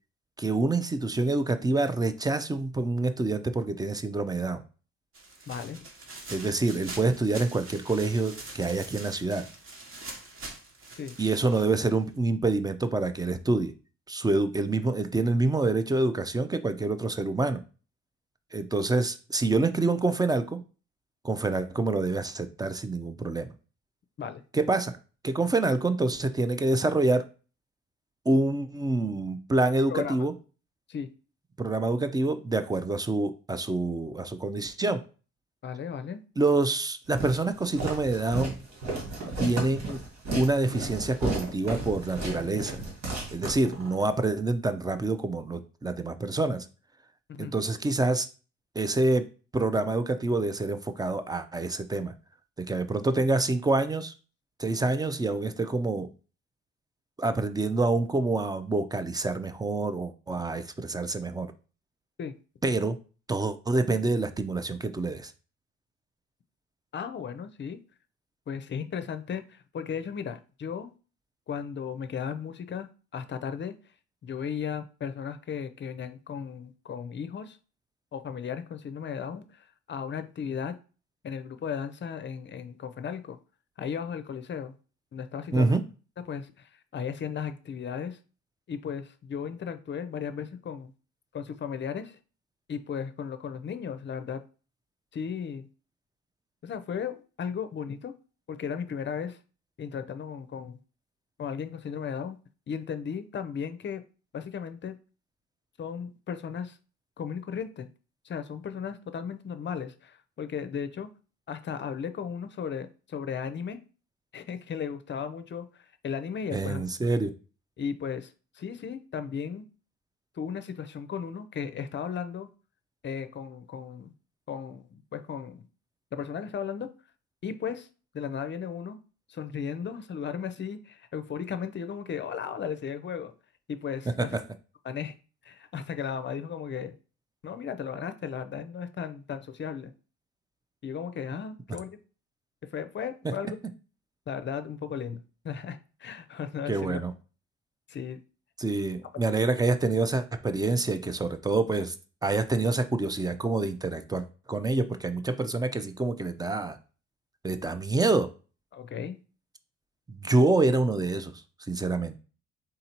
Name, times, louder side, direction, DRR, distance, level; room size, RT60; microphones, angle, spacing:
voice 1, 0.4-4.6 6.3-9.4 11.2-13.7 14.1-17.6 18.5-20.6 21.2-23.5 24.5-25.0 25.2-27.3 28.3-30.3 31.6-35.0 36.4-38.6 39.4-40.0 40.3-42.8 43.3-46.7 47.4-48.3 48.8-49.3 49.5-52.1 52.6-54.1 54.6-56.1 57.2-61.5 62.6-63.0 63.3-65.3 85.5-85.8 116.5-117.3 134.2-134.4 143.2-143.3 146.7-147.1 148.6-151.9 152.2-156.8 157.4-158.3 160.1-162.1, right 2 dB, 15° right, 11 dB, 0.4 m, -27 dB
sound 1, 5.1-12.2, right 2 dB, 45° right, 1.2 m, -44 dB
voice 2, 5.5-5.8 10.9-11.2 24.2-24.4 29.9-30.2 30.9-31.1 35.6-36.2 43.6-43.7 47.3-47.5 62.2-62.4 66.9-67.8 68.5-70.9 71.5-73.8 74.2-77.6 78.1-80.7 81.2-83.4 83.8-84.7 85.1-85.8 86.3-88.2 88.7-90.9 91.3-92.2 92.7-94.4 95.1-95.7 96.6-98.1 98.5-99.4 99.8-100.8 101.4-102.4 102.7-104.0 104.3-105.0 105.8-106.8 107.2-107.9 108.2-111.1 111.5-113.8 114.3-115.7 116.0-116.8 117.8-119.6 120.4-122.5 123.0-124.1 124.5-125.7 126.1-126.9 127.4-127.9 128.1-129.0 129.3-133.3 133.7-134.4 134.8-135.1 135.4-136.9 137.4-139.9 140.8-141.9 142.7-143.6 144.3-147.0 147.9-148.2 158.7-159.2, left 7 dB, 40° left, 10 dB, 0.5 m, -35 dB
Walk footsteps, 37.2-44.1, right 2 dB, 60° right, 2.0 m, -34 dB
3.8 x 2.7 x 4.3 m, 0.36 s
cardioid pair, 90°, 30 cm